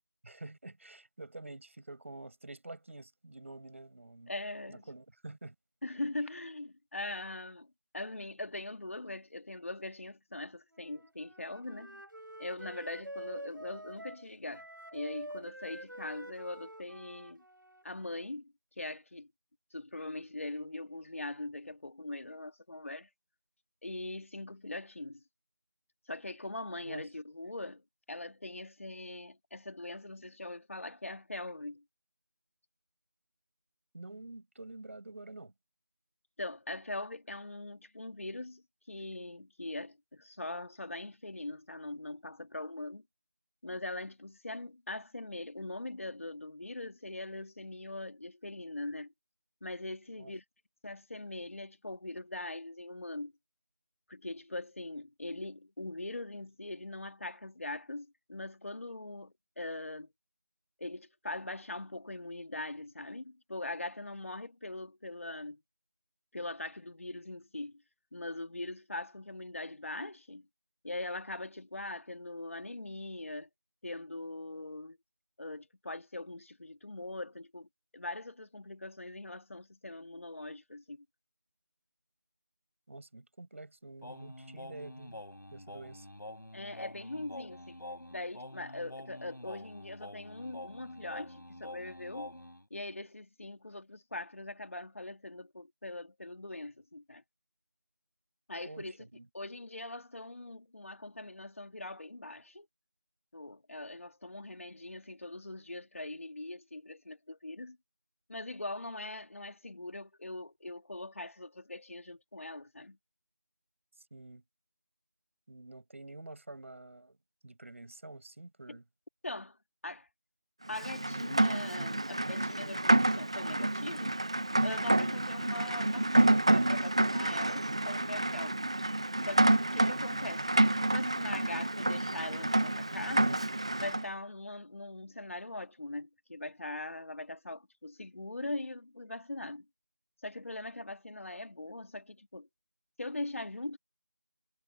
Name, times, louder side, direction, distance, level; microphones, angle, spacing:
voice 1, 0.2-4.3 4.7-5.5 26.8-27.1 33.9-35.5 50.1-50.3 82.9-85.2 85.5-86.1 98.6-99.3 114.1-114.4 115.5-117.2 117.4-118.8, right 2 dB, 40° right, 5.9 m, -48 dB
voice 2, 4.3-4.8 5.8-12.0 12.4-14.7 14.9-17.4 17.8-19.3 19.7-23.1 23.8-25.2 26.1-27.8 28.1-31.8 36.4-43.0 43.6-49.1 49.6-50.4 50.8-53.3 54.1-60.1 60.8-65.6 66.3-67.8 68.1-70.5 70.8-73.5 73.8-75.0 75.4-77.7 77.9-81.0 86.5-87.8 88.1-92.3 92.7-97.2 98.5-99.1 99.3-102.7 103.3-107.8 108.3-113.0 118.7-118.8 119.2-119.6 119.8-120.1 120.7-124.2 124.6-128.6 129.2-133.4 133.8-139.7 140.2-142.5 143.0-143.8, left 2 dB, 40° left, 2.3 m, -41 dB
Wind instrument woodwind instrument, 10.7-14.3 14.5-18.4, right 1 dB, 85° right, 6.3 m, -47 dB
Singing, 84.0-92.6, left 1 dB, 75° left, 3.6 m, -47 dB
Rain, 120.7-134.0, right 1 dB, 15° right, 0.7 m, -28 dB
figure-of-eight pair, 170°, 11 cm